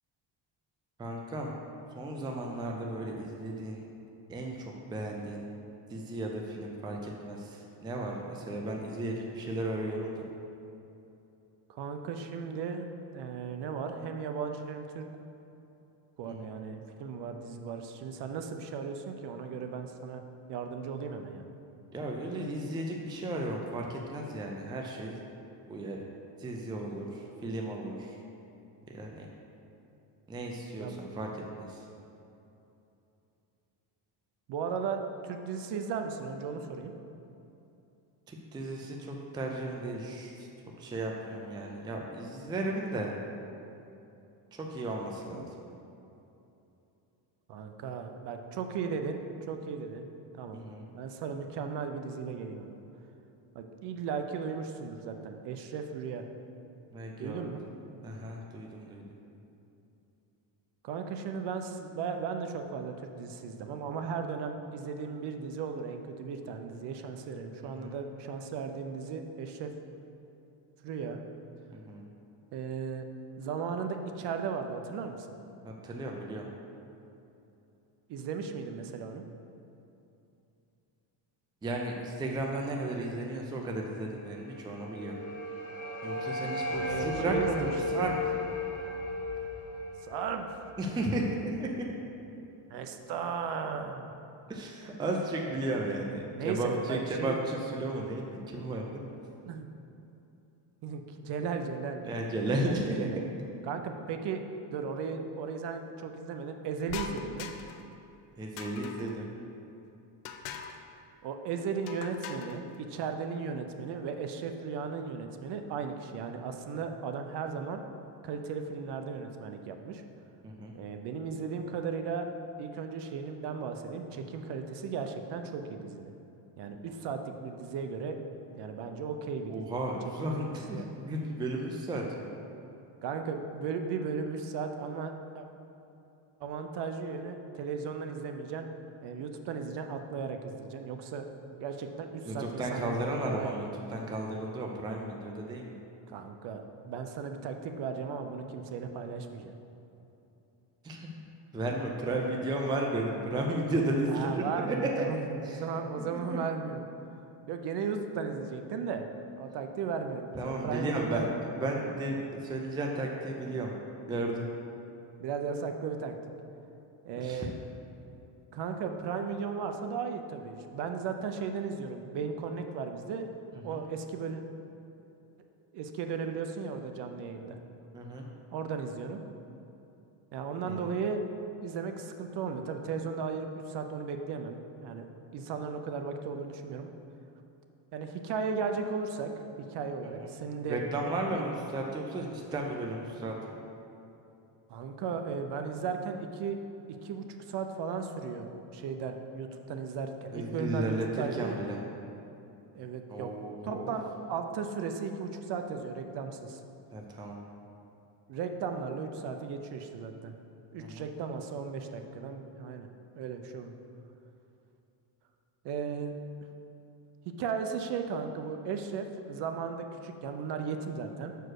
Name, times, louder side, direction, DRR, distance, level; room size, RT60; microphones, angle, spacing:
voice 1, 1.0-1.5 2.0-3.8 4.3-5.5 5.9-10.3 16.3-16.5 21.9-25.2 25.7-26.0 26.4-28.2 28.9-29.3 30.3-31.3 31.6-31.8 38.3-40.5 40.8-43.1 44.5-45.5 50.5-50.8 56.9-57.5 58.0-59.0 67.6-67.9 71.7-72.0 75.6-76.5 81.6-85.2 86.0-88.2 90.8-91.9 94.5-99.0 102.0-103.3 108.4-109.3 120.4-120.7 126.7-127.0 129.5-132.3 142.3-145.8 150.8-151.1 151.5-154.3 154.5-155.0 155.5-155.6 156.3-156.4 160.3-163.7 164.1-164.4 167.2-167.5 173.5-173.8 177.9-178.3 180.6-180.9 190.2-190.3 190.6-193.4 200.3-201.8 203.1-203.9 206.9-207.4 210.8-211.0, right 1 dB, 10° right, 0 dB, 0.4 m, -34 dB
voice 2, 11.7-12.9 13.1-15.0 16.2-20.2 20.5-21.5 30.8-31.0 34.5-36.9 47.5-50.1 50.4-50.6 50.9-52.8 53.5-56.2 57.2-57.6 60.8-69.7 70.8-71.2 72.5-73.1 73.4-75.2 78.1-79.2 86.8-88.1 90.0-90.5 92.7-94.1 96.3-97.3 99.5-99.7 100.8-102.0 102.6-103.2 103.6-104.4 104.7-107.5 111.2-117.8 118.2-120.0 120.7-122.3 122.6-126.1 126.6-128.2 128.5-129.6 130.2-130.9 133.0-135.5 136.4-138.7 139.0-141.3 141.6-143.0 143.2-143.5 146.1-149.5 154.1-156.8 157.5-159.1 159.4-161.3 165.2-166.1 167.0-167.5 168.5-173.3 173.6-174.4 175.7-177.6 178.5-179.2 180.3-181.3 181.6-185.1 185.3-186.9 187.9-189.4 189.7-190.8 191.4-191.5 194.7-196.6 197.0-201.6 202.7-203.3 203.6-206.6 208.3-210.3 210.7-212.9 213.2-213.7 215.6-216.1 217.4-221.4, right 6 dB, 55° right, 6 dB, 0.6 m, -36 dB
sound 1, 84.4-91.5, left 1 dB, 40° left, 1.3 m, -35 dB
sound 2, 106.9-107.9 108.6-109.2 110.2-110.8 111.9-112.6, left 7 dB, 90° left, 0.7 m, -41 dB
6.1 x 4.6 x 6.3 m, 2.8 s
cardioid pair, 150°, 49 cm